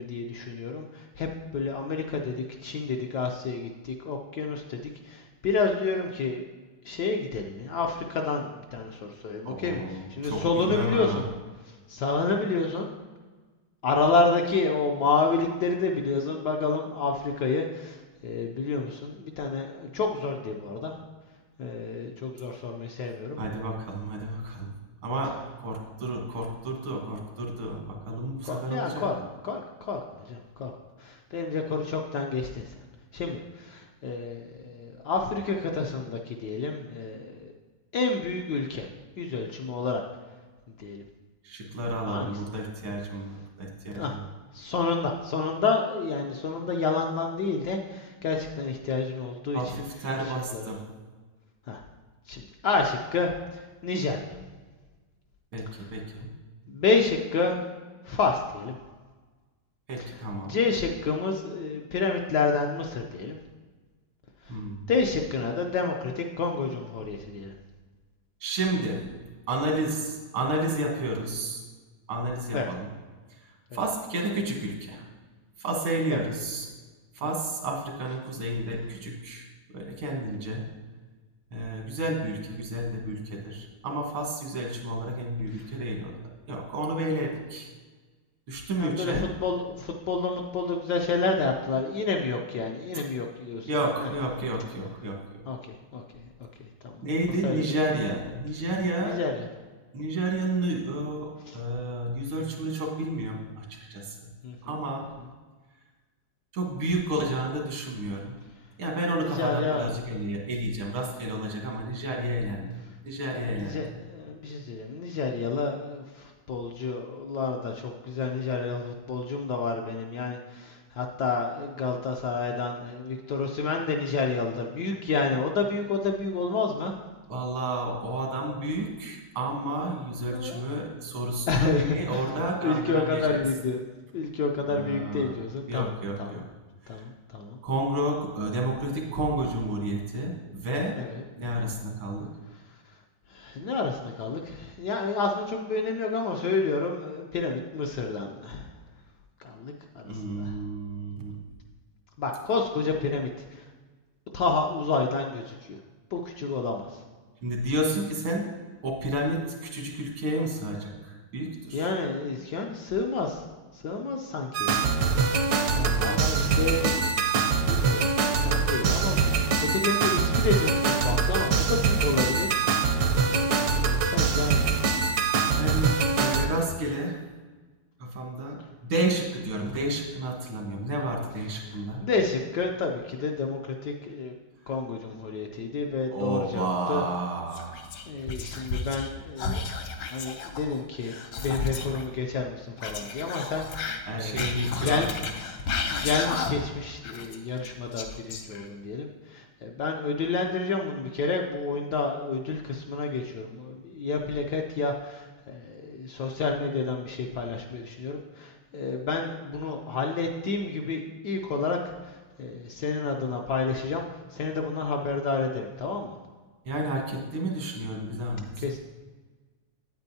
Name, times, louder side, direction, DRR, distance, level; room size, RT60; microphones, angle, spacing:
voice 1, 0.0-6.4 6.8-11.2 11.7-12.9 13.8-21.0 21.6-23.4 28.4-29.2 29.4-30.7 31.0-32.7 33.1-37.5 37.9-38.9 39.2-40.0 40.8-41.0 42.1-42.3 43.9-44.2 44.5-49.6 50.2-50.7 51.7-51.8 52.3-54.4 55.7-55.9 56.7-57.6 58.0-58.7 60.0-63.4 64.5-64.6 64.9-67.5 72.5-72.7 76.1-76.2 77.2-77.3 85.5-85.7 88.8-93.7 94.0-94.1 95.5-96.3 96.8-97.1 97.4-97.6 99.0-99.4 101.5-101.6 104.4-104.7 109.2-109.9 113.3-127.0 130.3-130.6 131.5-132.3 132.6-133.8 134.1-135.9 136.2-136.4 136.9-137.6 141.0-141.2 143.3-148.7 149.4-150.6 152.2-153.7 154.3-155.8 156.1-157.0 161.7-163.4 163.7-164.7 165.7-167.2 167.6-174.9 182.0-184.3 184.7-187.1 188.1-189.6 190.1-195.1 195.9-216.2 218.6-218.8, left 4 dB, 70° left, 2 dB, 1.0 m, -29 dB
voice 2, 9.5-11.2 23.4-24.7 25.0-29.0 41.4-44.2 49.5-50.8 55.5-56.3 59.9-60.6 64.5-64.9 68.4-69.0 69.5-71.6 72.1-72.9 73.3-73.5 73.7-75.0 75.6-76.7 77.2-79.4 79.7-80.7 81.5-86.1 86.5-87.7 88.5-89.3 93.7-95.2 97.0-99.2 99.9-104.3 104.6-105.0 106.5-108.4 108.8-114.0 127.3-133.4 134.7-135.4 135.7-136.4 136.8-137.1 137.6-141.0 141.4-142.3 150.0-151.4 157.4-158.5 158.8-161.9 165.8-166.2 175.6-177.2 178.0-182.0 186.1-187.9 194.1-195.1 216.7-218.6, right 1 dB, 85° right, 1 dB, 2.2 m, -31 dB
sound 1, 164.5-176.5, right 4 dB, 70° right, 1.0 m, -24 dB
Whispering, 187.5-189.1 189.4-192.0 192.8-196.8 197.0-198.8, left 5 dB, 90° left, 1.6 m, -33 dB
9.0 x 8.4 x 2.7 m, 1.3 s
omnidirectional pair, 2.3 m